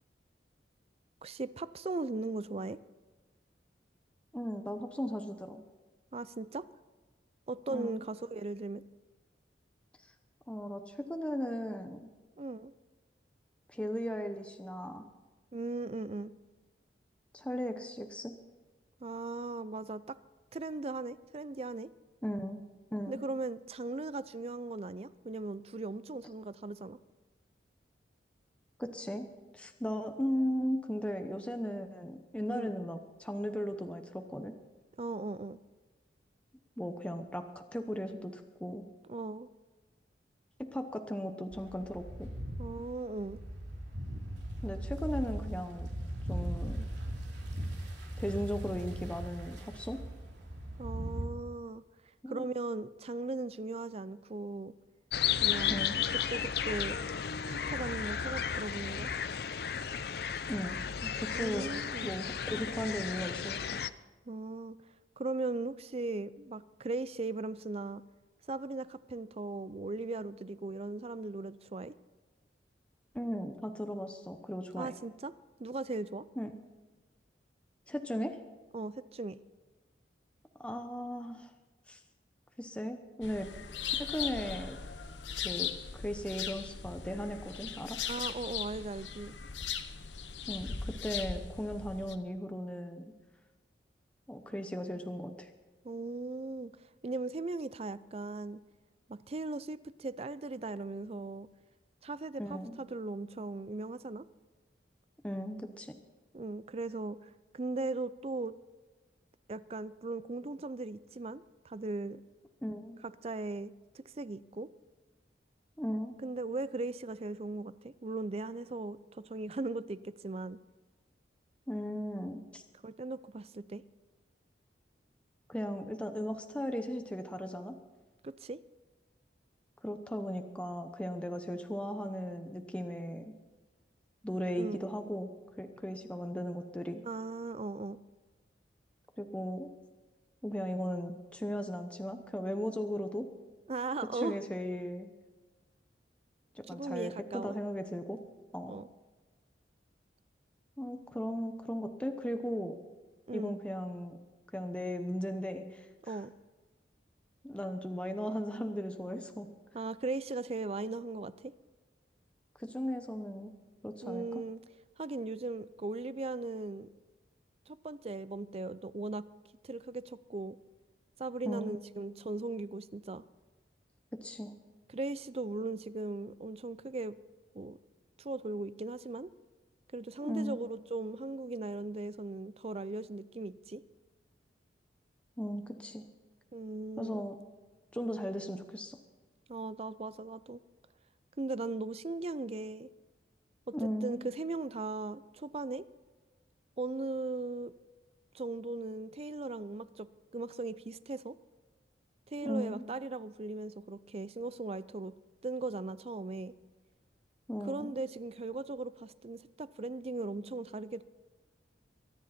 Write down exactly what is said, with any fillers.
혹시 팝송 듣는 거 좋아해? 응, 나 팝송 자주 들어. 아, 진짜? 어떤 응. 가수? 예를 들면? 어, 나 최근에는 응. 빌리 아일리시나 음, 음, 음. 찰리 엑스식스? 아, 맞아. 딱 트렌드하네. 트렌디하네. 응, 근데 응. 그러면 장르가 중요한 건 아니야? 왜냐면 둘이 엄청 장르가 다르잖아. 그치? 나, 음, 근데 요새는, 옛날에는 응. 막 장르별로도 많이 들었거든? 어, 어, 뭐 그냥 락 카테고리에서도 듣고, 어. 어, 힙합 같은 것도 잠깐 들었고. 어, 어. 근데 최근에는 그냥 좀 대중적으로 인기 많은 팝송? 아, 그러면 장르는 중요하지 않고 그냥 그때그때 힙하다는 걸 찾아서 들어보는 거야? 응. 듣고 뭐 고집하는 데 이유가 있으니까. 어, 그러면 혹시 막 그레이시 에이브람스나 사브리나 카펜터, 뭐 올리비아 로드리고 이런 사람들 노래도 좋아해? 응, 다 들어봤어. 그리고 아, 좋아해. 진짜? 누가 제일 좋아? 응. 셋 중에? 어, 셋 중에. 아, 글쎄. 근데 최근에 그 그레이시 에이브런스가 내한했거든? 알아? 아, 어, 어, 알지, 알지. 응. 그때 공연 다녀온 이후로는 어, 그레이시가 제일 좋은 것 같아. 오, 왜냐면 세 명이 다 약간 막 테일러 스위프트의 딸들이다 이러면서 차세대 응, 팝스타들로 엄청 유명하잖아? 응, 그치. 응, 그래서 근데도 또 약간 물론 공통점들이 있지만 다들 응, 각자의 특색이 있고 응. 근데 왜 그레이시가 제일 좋은 것 같아? 물론 내 안에서 저 정이 가는 것도 있겠지만 음, 그걸 떼놓고 봤을 때 그냥 일단 음악 스타일이 셋이 되게 다르잖아? 그치? 그렇다 보니까 그냥 내가 제일 좋아하는 느낌의 노래이기도 응. 하고, 그레, 그레이시가 만드는 아, 것들이. 어어. 그리고 뭐 그냥 이거는 중요하진 않지만 그냥 외모적으로도 아, 셋 중에 어. 제일 약간 쭈꾸미에 잘 예쁘다 가까워. 생각이 들고 어. 어. 어, 그런 그런 것들 그리고 이건 응. 그냥 그냥 내 문제인데 어. 나는 좀 마이너한 사람들을 좋아해서 아, 그레이시가 제일 마이너한 것 같아? 그 중에서는 그렇지 않을까? 음, 하긴 요즘 그 올리비아는 첫 번째 앨범 때 워낙 히트를 크게 쳤고, 사브리나는 응, 지금 전성기고, 진짜. 그치. 그레이시도 물론 지금 엄청 크게 뭐 투어 돌고 있긴 하지만, 그래도 상대적으로 응, 좀 한국이나 이런 데에서는 덜 알려진 느낌이 있지. 응, 그치. 음, 그래서 좀 더 잘 됐으면 좋겠어. 아, 나, 맞아, 나도. 근데 나는 너무 신기한 게, 어쨌든 그 세 응, 명 다 초반에 어느 정도는 테일러랑 음악적, 음악성이 비슷해서 테일러의 막 응, 딸이라고 불리면서 그렇게 싱어송라이터로 뜬 거잖아, 처음에. 그런데 응, 지금 결과적으로 봤을 때는 셋 다 브랜딩을 엄청 다르게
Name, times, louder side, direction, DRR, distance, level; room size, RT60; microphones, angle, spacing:
voice 1, 1.2-2.8 6.1-6.7 7.5-8.8 12.4-12.7 15.5-16.3 19.0-20.2 20.5-21.9 23.1-27.0 32.5-32.7 35.0-35.6 39.1-39.5 42.6-43.4 50.8-51.8 52.3-54.7 55.4-55.8 56.3-57.0 57.5-59.1 61.3-62.1 64.3-64.8 65.2-68.0 68.5-71.9 74.8-75.3 75.6-76.2 78.7-79.4 88.1-89.3 95.8-96.7 97.0-98.6 99.1-101.5 102.0-104.2 106.3-108.5 109.5-112.2 113.0-114.7 116.2-120.6 122.8-123.8 128.2-128.6 134.6-134.8 137.0-138.0 143.7-144.4 146.7-147.6 148.7-148.9 153.3-153.6 156.1-156.3 159.7-161.5 164.0-164.6 165.0-166.9 167.7-169.2 169.6-170.6 171.2-173.2 174.9-177.2 177.5-177.8 178.2-179.3 179.9-183.8 186.5-187.2 189.5-190.6 191.4-192.9 193.7-193.8 194.0-195.8 196.8-197.7 198.3-200.1 200.3-201.3 202.3-205.1 205.4-206.5 207.6-211.0, right 3 dB, 35° right, 17 dB, 0.4 m, -38 dB
voice 2, 4.3-5.6 7.7-8.0 10.5-12.1 13.7-15.0 17.3-18.3 22.2-22.6 22.9-23.2 28.8-29.3 29.5-34.5 36.8-38.9 40.6-42.3 44.6-45.9 46.3-46.9 48.2-50.0 52.2-52.4 55.7-56.0 60.5-61.7 62.0-63.8 73.1-74.9 76.4-76.6 77.9-78.4 80.6-81.5 81.9-82.0 82.6-83.5 83.8-84.8 85.4-85.7 86.0-88.0 90.5-93.1 94.3-95.5 102.4-102.8 105.2-106.0 112.6-113.0 115.8-116.2 121.7-122.6 125.5-127.7 129.8-133.3 134.2-135.3 135.6-137.0 139.2-139.7 140.4-143.3 144.2-145.1 146.5-148.2 148.5-148.8 150.8-152.7 153.3-154.2 154.5-156.2 157.4-159.5 162.6-163.5 163.8-164.2 171.4-171.8 174.2-174.5 180.2-180.6 185.4-186.0 187.0-187.4 187.9-189.0 193.7-194.2 202.4-202.8 207.5-208.0, equal, 5° left, 6 dB, 0.9 m, -37 dB
sound 1, 41.5-51.3, right 1 dB, 80° right, 3.0 m, -39 dB
sound 2, 55.1-63.9, left 8 dB, 60° left, 0.5 m, -34 dB
sound 3, 83.2-92.1, left 7 dB, 90° left, 1.0 m, -39 dB
23.5 x 10.5 x 4.3 m, 1.3 s
head